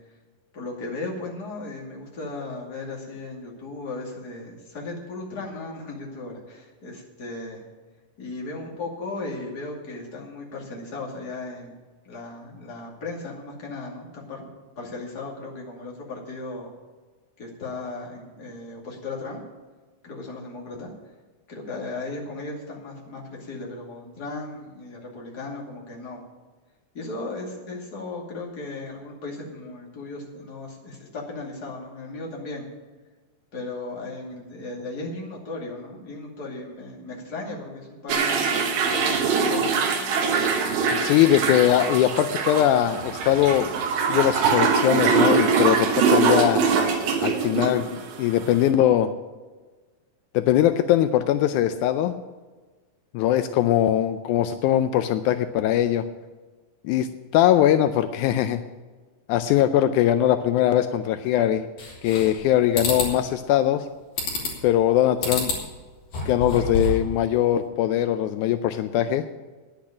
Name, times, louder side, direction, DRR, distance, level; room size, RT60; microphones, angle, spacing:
voice 1, 0.5-7.6 8.2-11.8 12.0-14.5 14.8-16.7 17.4-19.4 20.0-20.9 21.5-26.2 26.9-32.7 33.5-39.9, left 2 dB, 30° left, -3 dB, 2.5 m, -36 dB
sound 1, 38.1-48.7, right 5 dB, 75° right, 3.1 m, -23 dB
voice 2, 40.9-43.7 44.1-46.6 47.2-49.1 50.3-52.1 53.1-56.0 56.8-58.6 59.3-61.6 62.0-63.9 64.6-65.5 66.3-69.3, left 11 dB, 85° left, 10 dB, 1.7 m, -21 dB
sound 2, 61.8-62.4 62.8-63.1 64.2-64.7 65.2-65.6 66.0-67.1, left 3 dB, 55° left, 4.2 m, -27 dB
10.0 x 8.4 x 8.7 m, 1.3 s
omnidirectional pair, 4.1 m